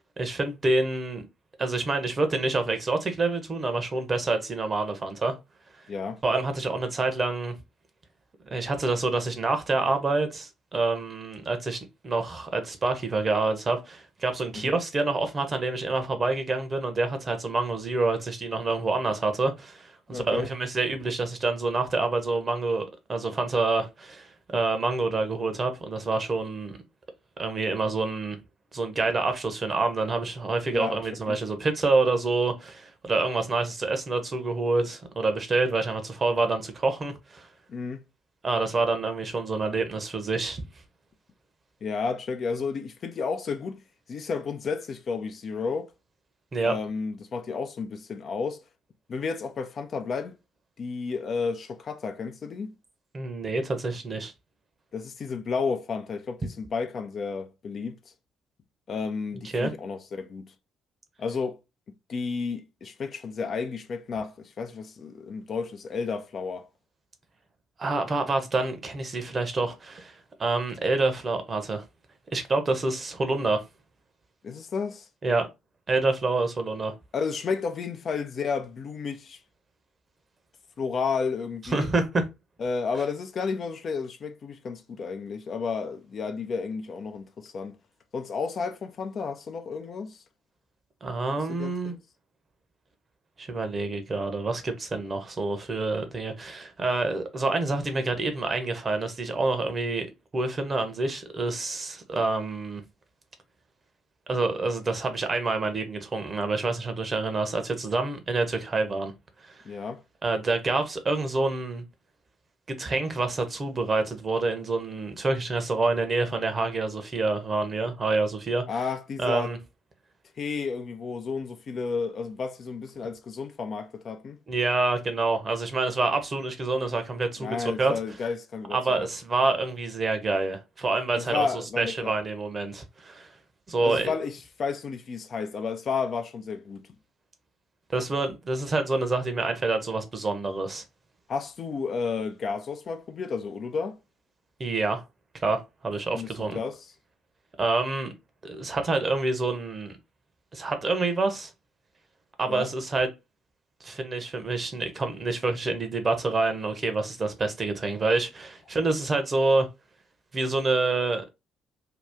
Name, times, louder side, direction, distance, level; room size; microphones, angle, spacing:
voice 1, 0.2-1.3 1.6-5.3 6.2-7.5 8.5-26.8 27.4-28.4 28.7-37.5 38.4-40.6 46.5-46.7 53.1-54.3 59.5-59.7 67.8-71.8 72.3-73.6 75.2-75.5 75.9-76.9 81.7-82.2 91.0-91.9 93.4-100.1 100.3-102.8 104.3-109.1 109.4-109.6 110.2-111.8 112.7-118.6 119.2-119.6 124.5-127.9 128.7-131.5 131.8-133.3 133.7-134.1 137.9-140.8 144.6-145.0 145.4-146.6 147.6-148.1 148.4-149.9 150.5-151.5 152.4-153.1 153.8-159.7 160.3-161.3, right 3 dB, 35° right, 0.9 m, -27 dB
voice 2, 5.9-6.2 14.5-14.8 20.1-20.5 30.7-30.9 31.3-31.4 37.7-38.0 41.8-43.8 44.1-45.9 46.6-48.6 49.1-50.4 50.8-52.7 54.9-58.0 58.9-60.5 61.2-61.6 62.1-66.7 74.4-75.1 77.1-79.4 80.8-81.9 82.6-87.8 88.1-90.2 91.5-92.0 109.7-110.0 118.7-119.5 120.4-124.4 127.4-129.1 131.1-132.1 133.8-136.8 141.3-144.0 146.1-146.8 152.5-152.7, left 5 dB, 50° left, 0.5 m, -32 dB
2.8 x 2.3 x 3.5 m
figure-of-eight pair, 50°, 0 cm